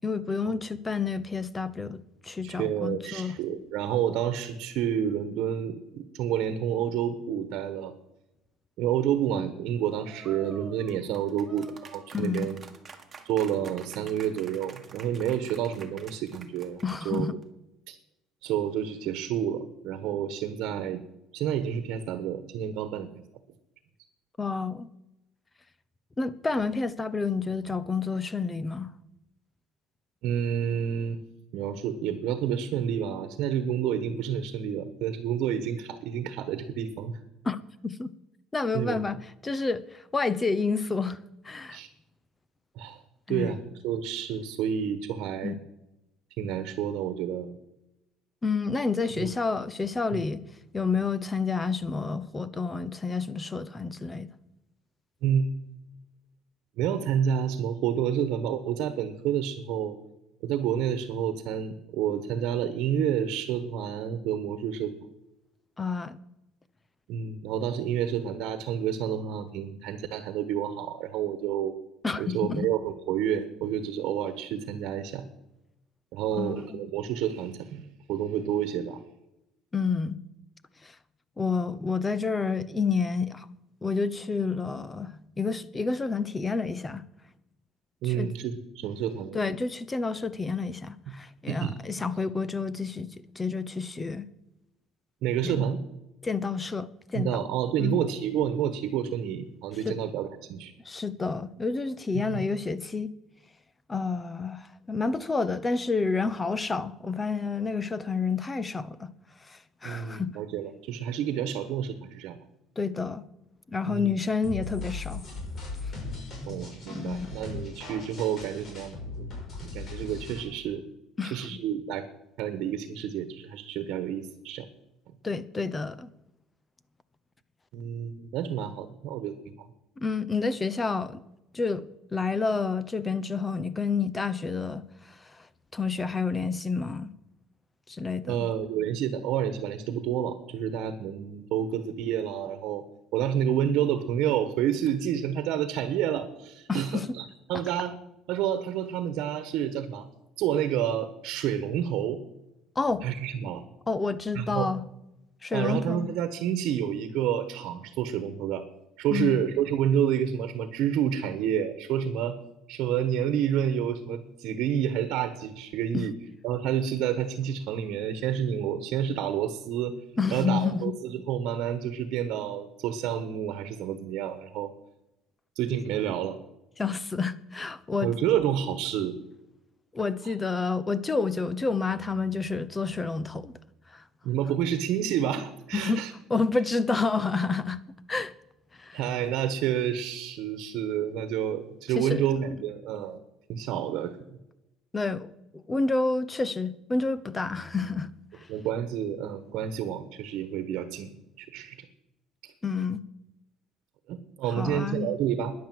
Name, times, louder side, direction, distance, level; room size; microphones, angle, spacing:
voice 1, 0.0-3.4 12.1-12.5 16.8-17.3 24.4-24.9 26.2-28.9 37.4-37.6 37.8-38.1 38.5-39.2 39.4-41.2 41.4-41.8 43.3-43.5 45.4-45.5 48.4-50.4 50.7-54.3 65.8-66.2 72.0-72.7 76.3-76.8 79.7-80.2 80.8-80.9 81.4-83.5 83.8-87.0 88.0-88.3 89.3-94.3 95.4-95.6 96.2-97.4 97.8-98.0 99.8-100.0 100.8-103.1 103.9-109.1 109.5-110.3 112.8-113.2 113.7-115.2 115.8-115.9 116.9-117.3 121.2-121.4 125.2-126.1 130.0-131.2 131.5-134.8 135.7-137.1 137.9-138.5 146.7-147.1 152.8-153.1 153.9-154.8 155.4-156.1 159.1-159.4 165.9-166.1 170.2-170.9 176.8-178.1 179.9-183.5 183.9-184.0 185.7-186.0 186.3-187.8 188.1-188.3 188.8-189.0 192.0-192.5 194.9-198.1 202.6-203.0 204.5-205.1, left 4 dB, 20° left, 0.9 m, -29 dB
voice 2, 2.4-7.9 8.8-12.6 13.2-17.4 17.9-18.0 18.4-21.0 21.3-23.1 30.2-31.2 31.5-37.2 38.7-39.0 41.7-41.9 42.8-43.0 43.3-43.6 43.8-45.6 46.4-47.5 49.2-49.3 50.1-50.2 55.2-55.5 56.8-60.0 60.4-64.9 67.1-71.8 72.2-75.2 76.1-79.0 88.0-89.4 91.1-91.2 91.5-91.8 95.2-95.8 97.1-100.7 102.1-102.4 109.8-112.4 113.9-114.1 116.5-119.3 119.6-120.8 121.2-122.1 122.4-124.7 127.7-129.7 138.3-142.8 143.1-148.0 148.3-150.1 150.4-152.2 153.0-153.6 154.3-154.7 155.5-158.7 159.0-162.4 162.7-166.1 166.4-170.0 170.3-174.7 175.5-176.4 178.0-179.1 180.2-180.3 184.2-186.1 188.9-193.2 193.5-194.2 198.5-201.1 201.4-201.8 202.4-202.5 204.1-205.5, right 9 dB, 70° right, 1.3 m, -29 dB
sound 1, 10.0-17.4, right 5 dB, 25° right, 2.0 m, -48 dB
sound 2, 114.4-120.4, left 3 dB, 45° left, 6.0 m, -38 dB
12.0 x 10.5 x 7.9 m
cardioid pair, 110°, 0 cm